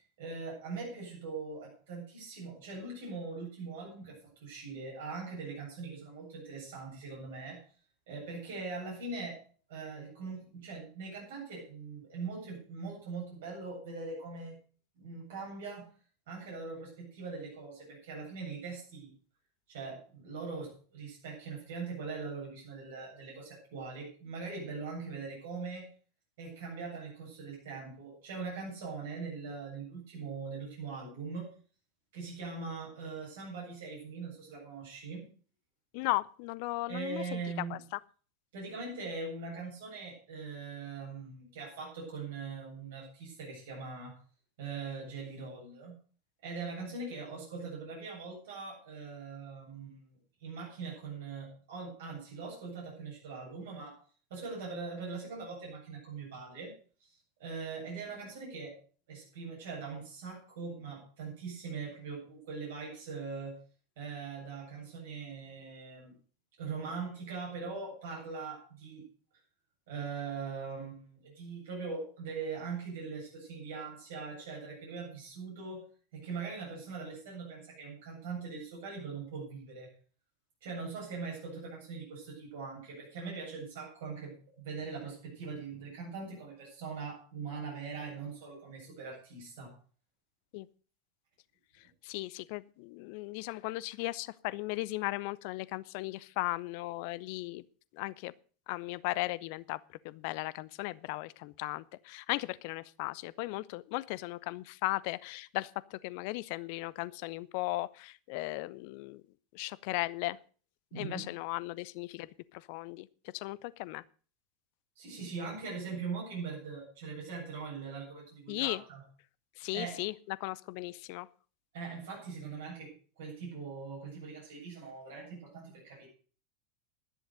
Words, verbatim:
Ehm, a me è piaciuto, ehm, tantissimo cioè l'ultimo l'ultimo album che ha fatto uscire ha anche delle canzoni che sono molto interessanti secondo me, ehm, perché alla fine, ehm, con cioè nei cantanti, mhmm, è molto im molto, molto bello vedere come, mhmm, cambia anche la loro prospettiva delle cose, perché alla fine nei testi, cioè loro s rispecchiano effettivamente qual è la loro visione del delle cose attuali. Magari è bello anche vedere come è cambiata nel corso del tempo. C'è una canzone nel nell'ultimo nell'ultimo album che si chiama, uhm, "Somebody Save Me", non so se la conosci. No, non l'ho non l'ho mai sentita Ehm, questa. praticamente è una canzone, uhm, che ha fatto con un artista che si chiama, uhm, Jelly Roll, ed è una canzone che ho ascoltato per la prima volta, uhm, in macchina con o anzi l'ho ascoltata appena è uscito l'album, ma l'ho ascoltata per per la seconda volta in macchina con mio padre, uhm, ed è una canzone che esprime cioè dà un sacco, ma tantissime proprio quelle vibes, ehm, da canzone romantica, però parla di uhm, di proprio de anche delle situazioni di ansia, eccetera, che lui ha vissuto e che magari una persona dall'esterno pensa che un cantante del suo calibro non può vivere. Cioè non so se hai mai ascoltato canzoni di questo tipo anche, perché a me piace un sacco anche vedere la prospettiva di del cantante come persona umana vera e non solo come super artista. Sì. Sì, sì, che mhmm, diciamo quando ci riesce a far immedesimare molto nelle canzoni che fanno, ehm, lì anche a mio parere diventa proprio bella la canzone e bravo il cantante, anche perché non è facile. Poi molto molte sono camuffate dal fatto che magari sembrino canzoni un po', ehm, scioccherelle e Mh-mh. invece no, hanno dei significati più profondi. Piacciono molto anche a me. Sì, sì, sì, anche ad esempio Mockingbird, ce l'hai presente, no, il l'argomento di cui Sì, tratta? sì, Eh sì, la conosco benissimo. Eh, infatti secondo me anche quel tipo quel tipo di canzoni lì sono veramente importanti per capi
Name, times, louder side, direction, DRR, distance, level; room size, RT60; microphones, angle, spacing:
voice 1, 0.2-7.6 8.1-9.4 9.7-14.6 14.9-15.9 16.3-19.1 19.7-25.9 26.4-31.5 32.1-35.3 36.9-37.8 38.5-44.2 44.6-45.9 46.4-50.1 50.4-54.0 54.3-56.7 57.0-58.8 59.1-63.6 64.0-66.1 66.6-69.0 69.9-75.8 76.1-79.9 80.6-89.8 110.9-111.3 115.0-119.0 119.7-120.0 121.7-126.1, right 4 dB, 60° right, -3 dB, 8.0 m, -41 dB
voice 2, 35.9-37.4 37.7-37.8 90.5-90.7 92.0-97.6 97.9-98.3 98.7-99.8 100.0-109.2 109.5-110.4 111.0-112.3 112.5-113.1 113.3-114.0 118.5-118.8 119.6-121.3, left 20 dB, 50° left, 20 dB, 0.6 m, -36 dB
11.5 x 9.8 x 6.6 m, 0.41 s
figure-of-eight pair, 80°, 0 cm